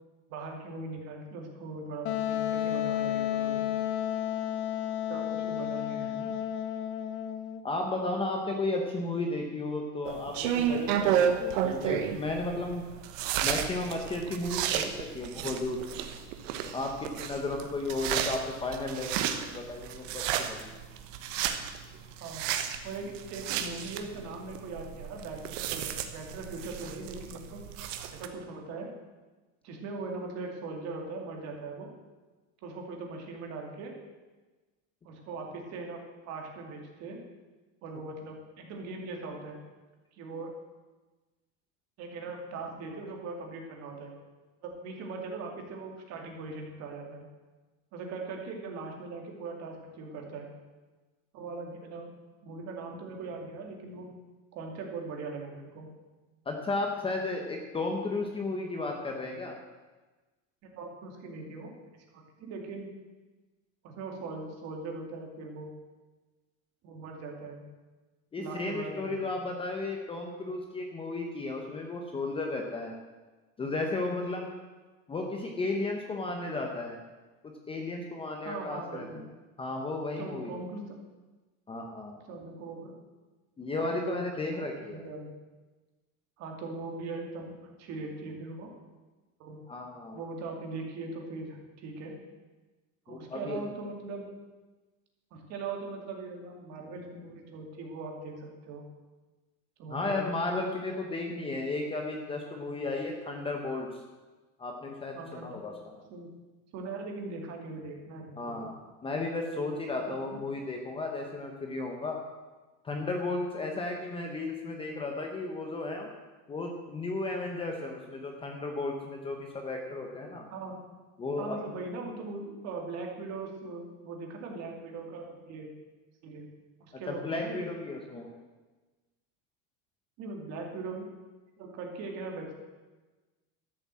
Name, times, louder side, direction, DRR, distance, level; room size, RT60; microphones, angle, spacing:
voice 1, 0.3-3.7 5.1-6.3 22.2-22.5 22.8-27.6 28.1-28.9 29.6-31.9 32.6-33.9 35.0-36.0 36.2-37.2 37.8-39.6 40.1-40.5 42.0-44.1 44.6-47.3 47.9-50.5 51.3-52.1 52.4-54.1 54.5-55.9 60.7-61.7 62.1-62.9 63.8-65.7 66.8-67.7 68.4-69.3 78.4-79.3 80.2-81.0 82.3-82.9 83.8-84.2 84.5-85.3 86.4-88.7 89.4-89.6 90.1-92.1 93.1-94.3 95.3-98.8 99.8-100.3 105.1-105.8 106.1-106.3 106.7-108.7 110.1-110.2 120.5-120.8 121.4-125.7 126.2-126.5 126.8-127.7 130.2-131.1 131.6-132.5, right 3 dB, 40° right, 1 dB, 2.5 m, -40 dB
Wind instrument woodwind instrument, 2.0-7.6, left 11 dB, 30° left, 0.5 m, -31 dB
voice 2, 7.6-12.8 13.4-16.0 16.6-20.1 20.5-20.7 56.4-59.5 68.3-72.9 73.6-74.5 75.1-77.0 77.7-79.2 79.6-80.6 81.7-82.2 83.6-85.0 89.7-90.2 93.1-93.6 99.9-104.0 104.6-105.7 108.4-108.8 109.0-112.2 112.8-116.1 116.5-120.5 121.2-121.6 126.9-128.3, left 2 dB, 15° left, 2 dB, 1.0 m, -34 dB
sound 1, 10.1-28.3, right 9 dB, 70° right, 1.3 m, -32 dB
12.5 x 7.6 x 7.5 m, 1.2 s
supercardioid pair, 160°, 39 cm